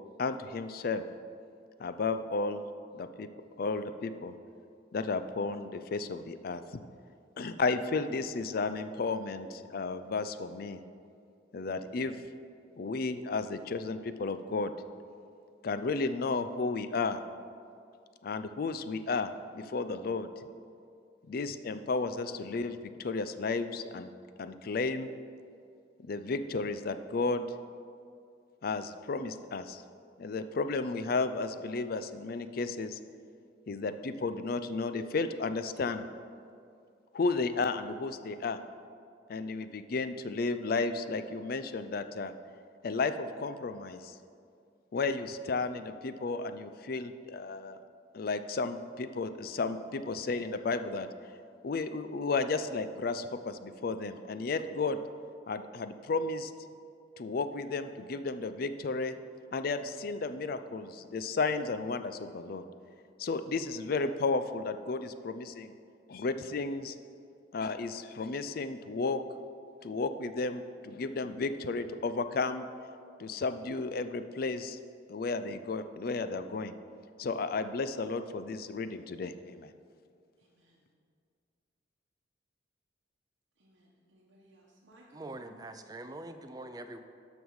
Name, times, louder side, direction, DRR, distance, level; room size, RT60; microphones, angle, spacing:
voice 1, 0.2-1.0 1.8-2.6 2.9-3.3 3.6-4.3 4.9-6.6 7.4-10.8 11.5-12.1 12.8-14.7 15.6-17.2 18.2-20.3 21.3-24.1 24.4-25.1 26.0-27.5 28.6-29.8 30.2-33.0 33.7-36.0 37.1-38.6 39.3-42.3 42.8-44.1 44.9-47.8 48.1-51.1 51.6-55.0 55.5-56.5 57.2-59.1 59.5-62.6 63.2-65.7 66.1-66.9 67.5-69.2 69.8-72.7 73.2-74.8 75.1-76.7 77.2-79.7, left 3 dB, 50° left, 10 dB, 0.4 m, -33 dB
voice 2, 80.4-80.9 83.6-85.8, equal, 70° right, -6 dB, 1.1 m, -60 dB
voice 3, 85.1-87.0, right 2 dB, 20° right, 8 dB, 0.5 m, -44 dB
12.5 x 5.3 x 4.7 m, 2.4 s
head